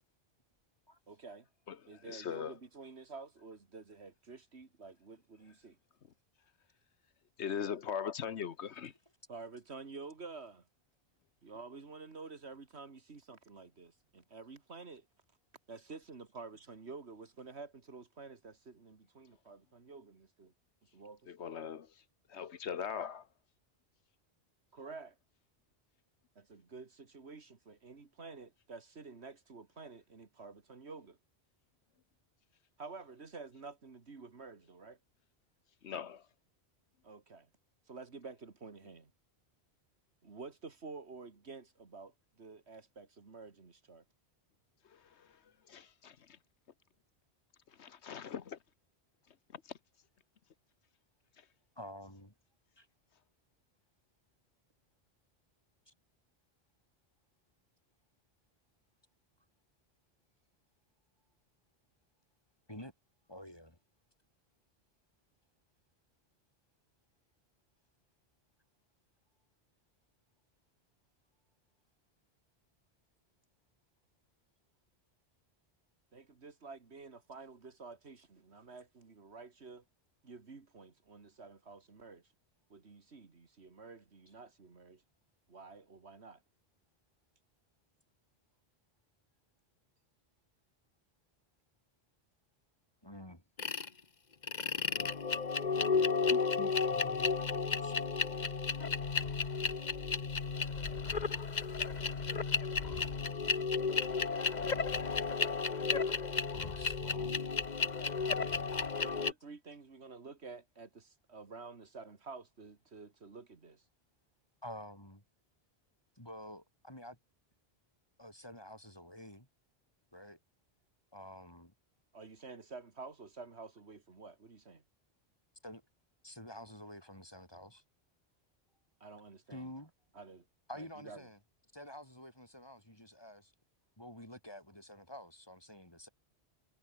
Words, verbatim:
Okay. But is there a yoga between this house, or is, does it have drishti? Like, what, what do you see? It is a Parvatan yoga. Parvatan yoga. You always want to notice every time you see something like this. And every planet that sits in the Parvatan yoga, what's going to happen to those planets that's sitting in between the Parvatan yoga, Mister Mister Walker? They're going to help each other out. Correct. That's a good situation for any planet that's sitting next to a planet in a Parvatan yoga. However, this has nothing to do with marriage, though, right? No. Okay. So let's get back to the point at hand. What's the for or against about the aspects of marriage in this chart? Um, oh yeah. Think of this like being a final dissertation, and I'm asking you to write your your viewpoints on the seventh house of marriage. What do you see? Do you see a marriage? Do you not see a marriage? Why or why not? Mm. The three things we're going to look at at this around the seventh house to, to to look at this. Um. Well, I mean, I uh, seven houses away, right? Um. Are you saying the seventh house or seventh house away from what? What are you saying? Seven, seven houses away from the seventh house. I don't understand. Two, how to? Oh, like, you don't you understand? Gotta... Seven houses away from the seventh house. You just asked what we look at with the seventh house. So I'm saying the.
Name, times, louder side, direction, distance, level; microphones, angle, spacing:
voice 1, 1.1-1.5 1.9-5.8 9.3-10.7 11.4-15.1 15.7-20.5 20.9-21.3 24.7-25.2 26.4-31.2 32.8-35.0 37.0-37.5 37.9-39.1 40.2-44.0 76.1-79.8 80.2-82.2 82.7-85.0 85.5-86.4 108.9-113.8 122.1-124.8 129.0-129.7 130.1-130.5 130.8-131.3, right 4 dB, 80° right, 2.4 m, -50 dB
voice 2, 1.7-2.5 7.4-8.9 21.3-21.9 22.3-23.3 35.8-36.2 44.9-45.3 45.7-46.2 47.8-48.6 49.5-49.6, left 7 dB, 85° left, 1.3 m, -40 dB
voice 3, 51.8-52.3 52.8-52.9 55.9-56.0 62.7-62.9 63.3-63.8 93.0-93.4 96.2-97.3 97.8-97.9 106.5-107.4 114.6-115.2 116.2-117.2 118.2-119.5 120.1-120.4 121.1-121.7 125.6-125.8 126.2-127.8 129.5-129.9 130.7-131.4 131.7-133.5 134.0-136.1, left 1 dB, 20° left, 6.4 m, -49 dB
sound 1, 93.6-93.9 94.4-109.3, left 5 dB, 40° left, 1.3 m, -33 dB
omnidirectional pair, 1.1 m